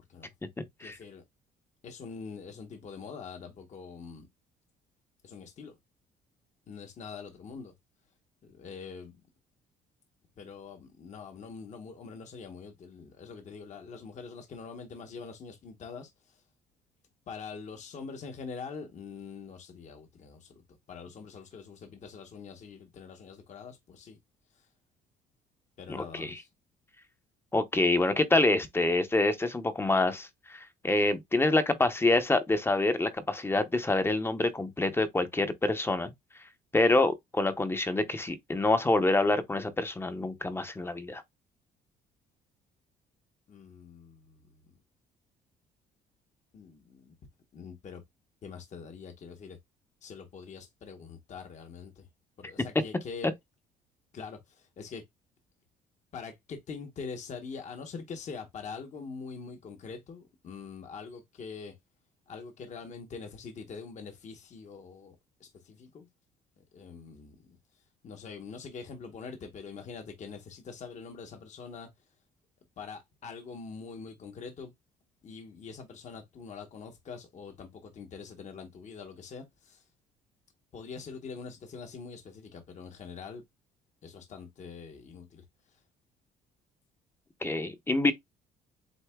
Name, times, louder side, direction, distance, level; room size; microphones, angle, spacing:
voice 1, 0.8-1.2 1.8-4.3 5.2-5.8 6.7-7.7 8.4-9.2 10.4-16.4 17.3-20.6 20.9-24.2 24.5-24.7 25.8-26.5 43.5-44.4 44.6-44.7 46.5-47.1 47.5-48.0 48.4-49.6 50.0-52.1 52.4-53.3 54.1-55.0 56.1-61.7 62.3-66.1 66.7-67.6 68.0-71.9 72.8-74.7 75.2-79.8 80.7-83.4 84.0-85.8, left 5 dB, 45° left, 1.0 m, -44 dB
voice 2, 25.9-26.4 27.5-36.1 36.7-41.2 87.4-88.1, left 2 dB, 15° left, 0.7 m, -26 dB
8.0 x 2.7 x 2.3 m
cardioid pair, 110°, 17 cm